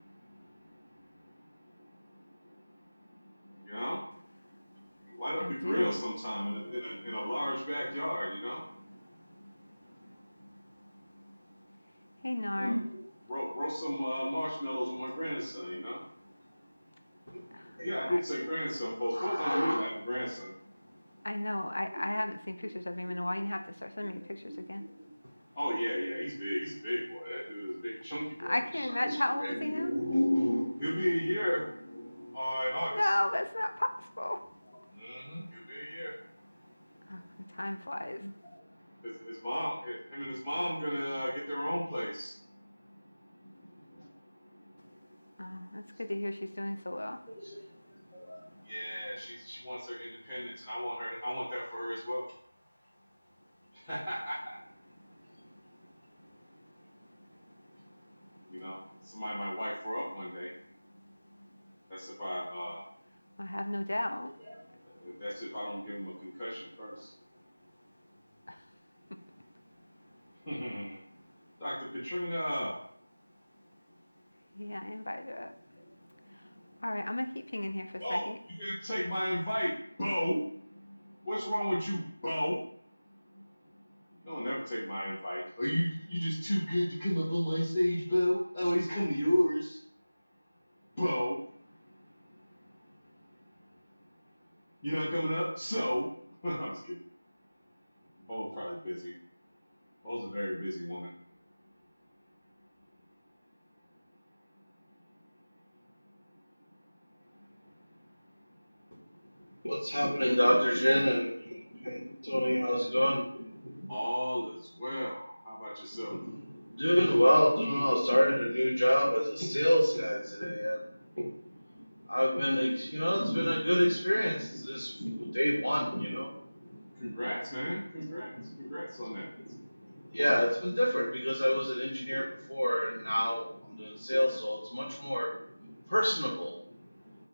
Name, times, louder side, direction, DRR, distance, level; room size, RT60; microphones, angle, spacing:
voice 1, 3.7-4.0 5.2-8.6 12.6-13.0 13.3-16.0 17.8-20.5 23.1-23.2 24.4-24.5 25.6-28.6 29.0-29.1 29.5-32.9 35.0-36.1 39.2-42.3 47.4-47.6 48.3-48.4 48.7-52.2 53.9-54.5 58.5-58.8 59.1-60.5 62.0-62.8 64.4-64.5 65.2-66.9 70.5-71.0 71.6-71.7 72.0-72.7 78.0-78.2 78.6-79.7 80.0-80.4 81.3-82.6 84.3-89.7 91.0-91.4 94.8-96.0 96.4-97.0 98.3-99.1 100.0-101.1 113.9-116.1 127.0-128.3 128.6-129.3, equal, 15° left, -11 dB, 0.6 m, -33 dB
voice 2, 5.4-6.0 12.2-12.8 17.5-17.7 18.0-18.2 21.2-24.4 24.7-24.8 28.4-29.9 32.8-34.4 37.1-37.2 37.5-38.2 45.4-47.2 63.4-64.3 68.5-68.6 74.5-75.5 76.8-78.4, left 1 dB, 55° left, 7 dB, 0.3 m, -34 dB
voice 3, 19.0-19.8 29.4-29.5 109.6-111.6 111.8-113.9 116.1-120.8 121.2-121.3 122.1-126.8 128.4-128.7 130.0-135.3 135.9-136.5, equal, 80° left, -5 dB, 0.8 m, -28 dB
2.4 x 2.3 x 3.0 m, 0.62 s
figure-of-eight pair, 170°, 0 cm